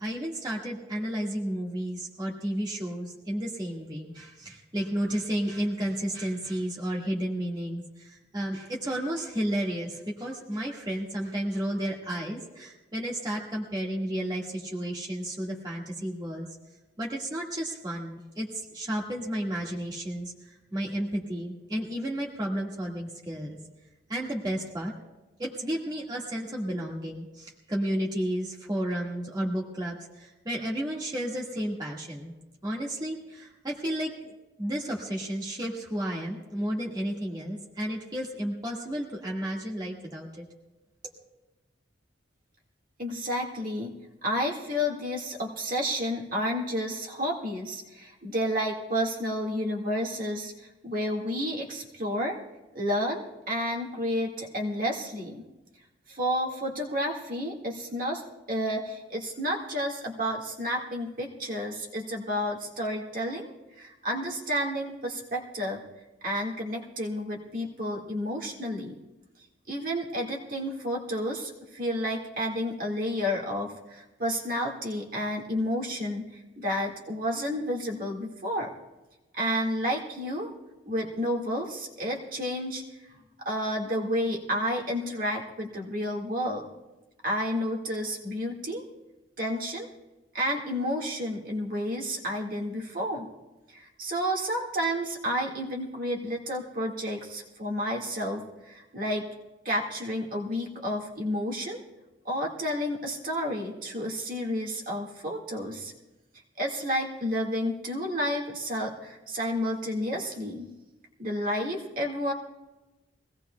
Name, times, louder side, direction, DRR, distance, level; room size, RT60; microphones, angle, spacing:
voice 1, 0.0-16.5 17.0-23.6 24.1-24.9 25.4-32.3 32.6-34.3 34.6-40.5, equal, 20° right, -3 dB, 1.7 m, -32 dB
voice 2, 43.0-44.0 44.2-52.4 52.7-55.4 56.1-65.8 66.2-68.9 69.7-78.7 79.3-80.5 80.9-82.8 83.1-83.2 83.5-86.6 87.2-88.8 89.4-89.9 90.3-93.3 93.7-99.3 99.7-101.8 102.2-105.9 106.6-110.7 111.2-112.3, equal, 45° right, -1 dB, 1.8 m, -31 dB
23.0 x 17.0 x 2.2 m, 1.1 s
head